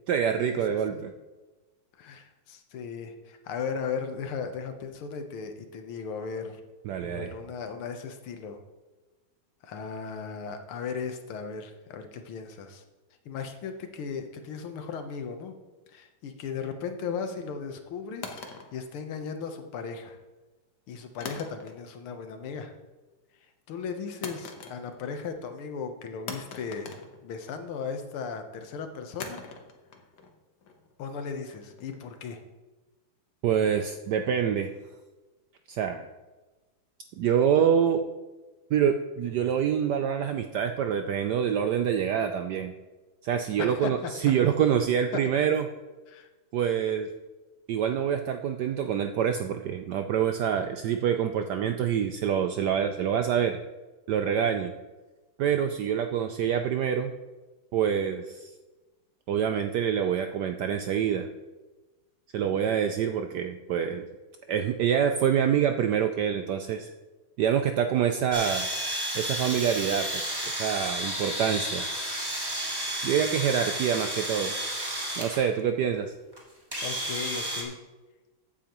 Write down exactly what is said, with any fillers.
Estaría rico de golpe. Sí, a ver, a ver, deja, deja pienso una y te, y te digo, a ver, Dale, bueno, dale. una, una de ese estilo. Ah, a ver esta, a ver, a ver qué piensas. Imagínate que, que tienes un mejor amigo, ¿no? Y que de repente vas y lo descubres y está engañando a su pareja. Y su pareja también es una buena amiga. Tú le dices a la pareja de tu amigo que lo viste besando a esta tercera persona o no le dices. ¿Y por qué? Pues depende. O sea, yo, pero yo le doy un valor a las amistades, pero dependiendo del orden de llegada también. O sea, si yo lo cono- si yo lo conocía el primero, pues igual no voy a estar contento con él por eso, porque no apruebo esa, ese tipo de comportamientos y se lo, se lo, se lo va a saber, lo regaño. Pero si yo la conocía ya primero, pues obviamente le, le voy a comentar enseguida. Se lo voy a decir porque, pues, es- ella fue mi amiga primero que él, entonces, digamos que está como esa, esa familiaridad, pues, esa importancia. Yo diría que jerarquía más que todo. No sé, ¿tú qué piensas? Ok, ok.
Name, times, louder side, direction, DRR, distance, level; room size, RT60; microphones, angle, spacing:
voice 1, 0.1-1.1 6.9-7.3 33.4-34.7 35.7-36.1 37.2-38.0 38.7-42.7 43.2-45.7 46.5-47.1 47.7-53.6 54.1-54.7 55.4-57.1 57.7-58.5 59.3-61.3 62.3-64.1 64.5-66.9 67.4-68.7 69.1-70.1 70.6-71.9 73.0-74.5 75.2-76.1, right 8 dB, 75° right, 7 dB, 0.9 m, -26 dB
voice 2, 2.0-6.6 7.0-8.6 9.6-12.8 13.3-15.6 15.9-18.4 18.7-20.2 20.9-22.7 23.7-27.0 27.2-29.4 31.0-32.4 43.6-44.1 46.1-46.3 76.8-77.8, left 5 dB, 85° left, 7 dB, 1.9 m, -36 dB
sound 1, 18.2-19.6 21.2-22.0 22.4-22.8 24.2-25.2 25.5-25.6 26.3-27.8 29.2-32.2, left 5 dB, 55° left, 1.5 m, -43 dB
sound 2, 68.3-75.5 76.3-76.4 76.7-77.6, right 1 dB, 10° right, 1.5 m, -32 dB
14.5 x 9.0 x 3.0 m, 1.2 s
omnidirectional pair, 2.3 m